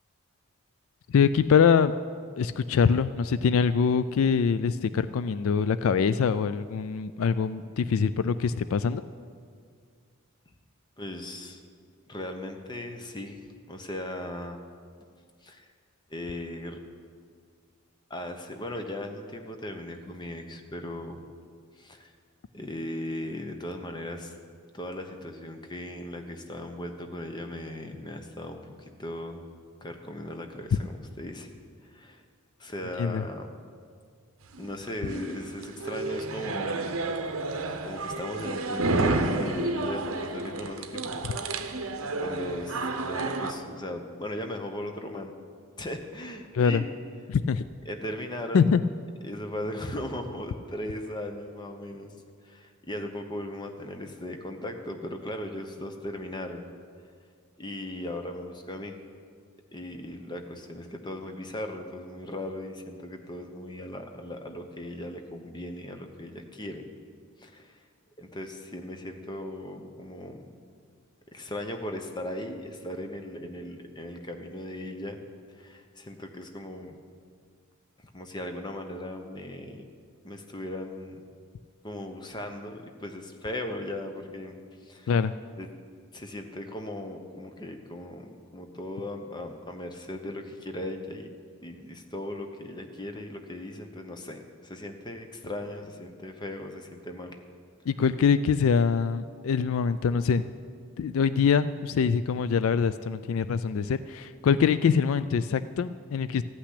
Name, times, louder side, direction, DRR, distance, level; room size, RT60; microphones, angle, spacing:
voice 1, 1.1-2.0 2.4-9.0 33.0-33.2 46.5-46.8 47.3-47.6 48.5-48.8 85.1-85.3 97.9-100.5 101.0-106.4, left 6 dB, 65° left, 14 dB, 0.3 m, -24 dB
voice 2, 11.0-11.6 12.1-14.6 15.4-15.7 16.1-16.8 18.1-21.2 21.7-22.2 22.5-24.4 24.7-29.4 29.8-31.5 31.8-32.2 32.6-33.5 34.6-36.9 37.2-41.2 42.2-45.3 45.8-46.8 47.9-48.6 49.2-52.2 52.4-56.7 57.6-59.0 59.7-66.8 67.4-67.9 68.2-70.5 71.3-75.2 75.5-77.0 78.0-79.9 80.2-81.2 81.8-85.1 85.6-85.7 86.1-91.3 91.6-97.4, left 1 dB, 20° left, 5 dB, 0.9 m, -38 dB
sound 1, 34.5-43.5, right 2 dB, 65° right, 0.8 m, -31 dB
14.5 x 5.9 x 10.0 m, 2.1 s
head